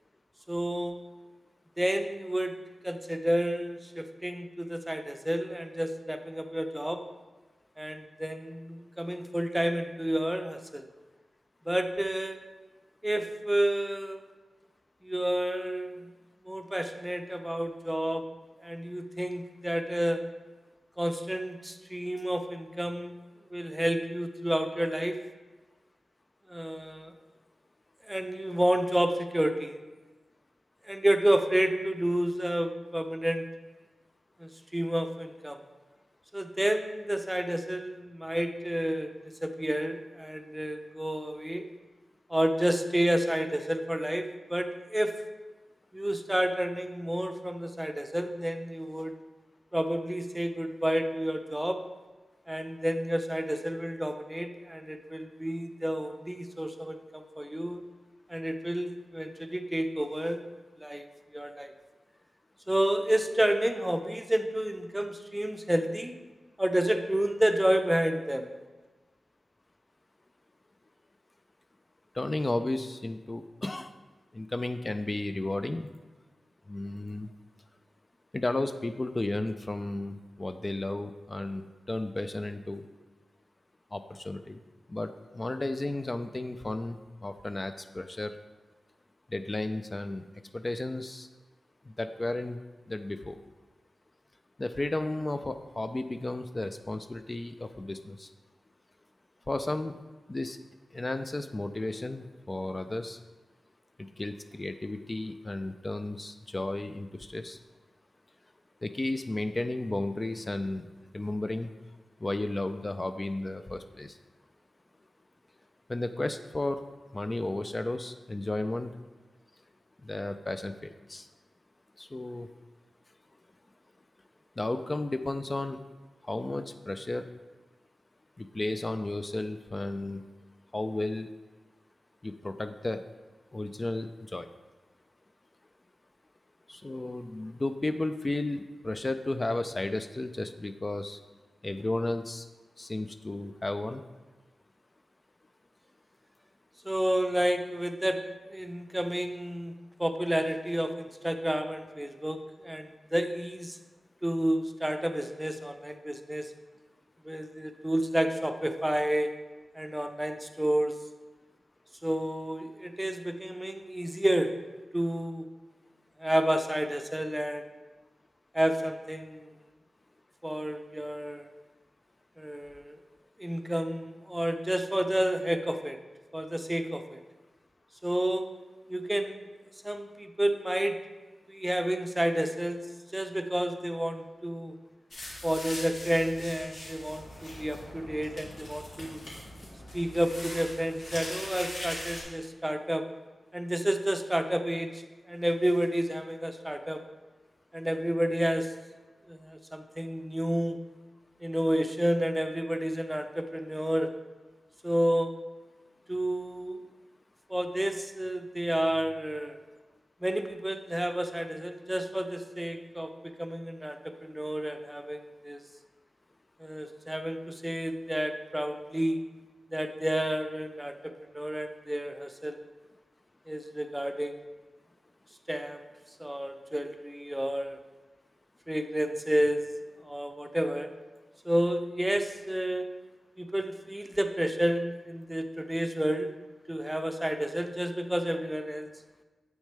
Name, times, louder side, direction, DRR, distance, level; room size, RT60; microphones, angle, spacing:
voice 1, 0.5-1.0 1.8-2.6 2.8-7.0 7.8-10.9 11.7-12.4 13.0-14.2 15.0-16.1 16.4-18.3 18.6-20.2 21.0-23.1 23.5-25.2 26.5-27.1 28.0-29.8 30.8-33.5 34.4-35.6 36.3-41.7 42.3-45.2 45.9-49.2 49.7-51.8 52.5-57.8 58.3-60.4 60.8-61.1 61.3-61.7 62.7-66.2 66.6-68.5 146.8-148.2 148.5-149.7 150.0-153.8 154.2-156.5 157.2-159.3 159.7-160.9 162.0-164.5 164.9-165.5 166.2-167.6 168.5-169.5 170.4-171.5 172.4-173.0 173.4-176.0 176.3-177.2 178.0-178.5 178.9-179.4 179.8-180.9 181.5-182.8 183.1-184.8 185.4-189.2 189.9-193.1 193.5-197.0 197.7-198.7 199.3-200.8 201.4-204.1 204.8-205.4 206.1-206.8 207.5-209.6 210.2-215.6 216.6-219.2 219.7-222.7 223.5-224.4 225.5-225.8 226.2-227.8 228.7-229.6 230.0-230.9 231.4-232.9 233.4-236.3 236.7-238.9, right 1 dB, 10° right, 7 dB, 0.6 m, -30 dB
voice 2, 72.1-73.9 74.3-75.9 76.7-77.3 78.3-82.8 83.9-84.6 84.9-88.3 89.3-90.2 90.5-91.3 92.0-92.6 92.9-93.4 94.6-98.3 99.5-100.0 100.3-100.6 100.9-103.2 104.2-107.6 108.8-110.9 111.1-111.7 112.2-114.1 115.9-116.8 117.1-118.9 120.0-121.3 122.0-122.5 124.6-125.8 126.3-127.3 128.4-130.2 130.7-131.3 132.2-133.0 133.5-134.5 136.7-141.2 141.6-142.4 142.8-144.0, left 2 dB, 35° left, 9 dB, 0.4 m, -33 dB
sound 1, 185.1-192.2, left 1 dB, 65° left, 2.3 m, -41 dB
7.5 x 6.1 x 3.4 m, 1.2 s
cardioid pair, 45°, 0 cm